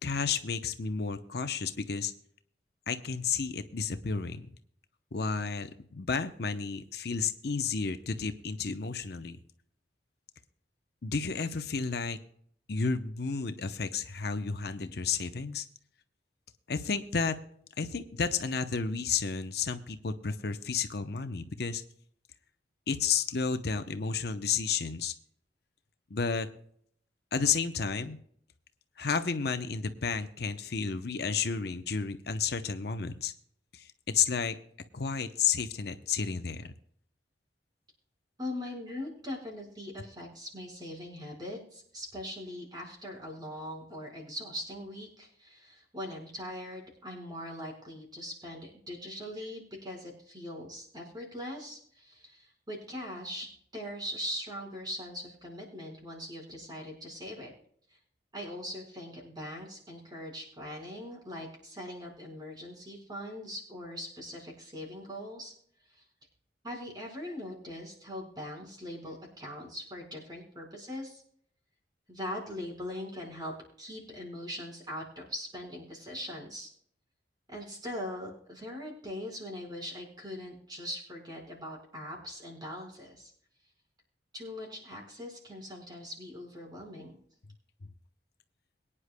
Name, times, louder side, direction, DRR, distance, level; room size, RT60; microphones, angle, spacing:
voice 1, 0.0-2.1 2.9-4.5 5.1-9.4 11.0-12.2 12.7-15.7 16.7-17.4 17.8-21.8 22.9-25.1 26.1-26.5 27.3-28.2 29.0-33.3 33.7-34.6 34.9-36.7, left 5 dB, 60° left, 9 dB, 0.7 m, -32 dB
voice 2, 38.4-57.5 58.3-65.5 65.9-66.0 66.6-71.2 72.1-76.7 77.5-83.3 84.3-87.2, left 1 dB, 25° right, 0 dB, 4.7 m, -41 dB
23.0 x 9.9 x 2.2 m, 0.63 s
head